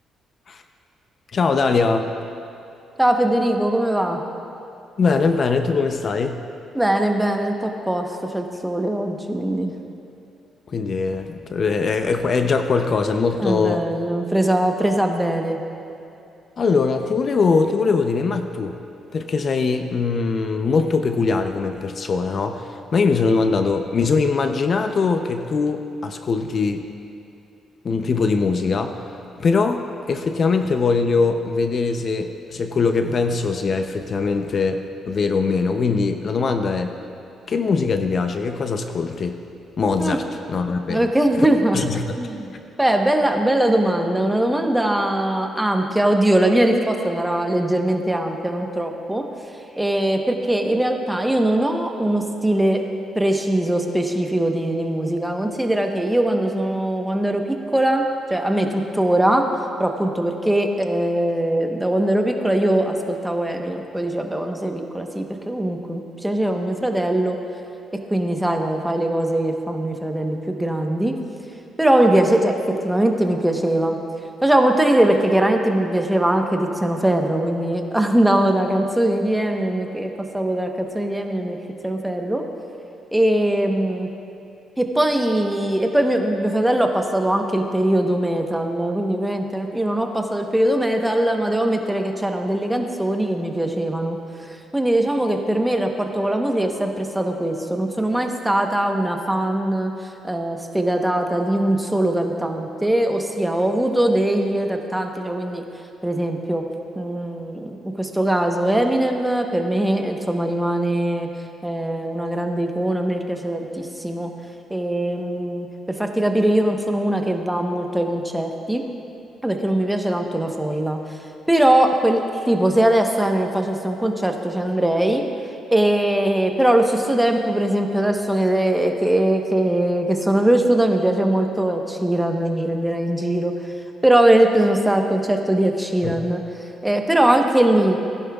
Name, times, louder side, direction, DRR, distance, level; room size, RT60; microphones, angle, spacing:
voice 1, 1.3-2.1 5.0-6.4 10.7-13.9 16.6-18.7 19.1-26.9 27.8-29.0 29.4-36.9 37.5-39.4 39.8-41.1 41.4-41.5 41.7-42.0 136.0-136.2, left 4 dB, 45° left, 7 dB, 0.6 m, -21 dB
voice 2, 3.0-4.2 6.7-9.7 13.4-15.6 40.0-40.2 40.9-41.8 42.1-49.3 49.8-52.8 53.1-59.5 59.8-67.4 67.9-71.2 71.8-73.9 74.4-81.6 81.8-82.4 83.1-84.1 84.8-94.2 94.7-99.9 100.2-105.6 106.0-106.6 107.0-111.3 111.6-114.3 114.7-118.9 119.4-121.0 121.5-125.2 125.7-133.5 134.0-136.4 136.8-138.0, right 1 dB, 5° right, 3 dB, 1.0 m, -21 dB
18.0 x 11.0 x 2.4 m, 2.7 s
cardioid pair, 90°, 0 cm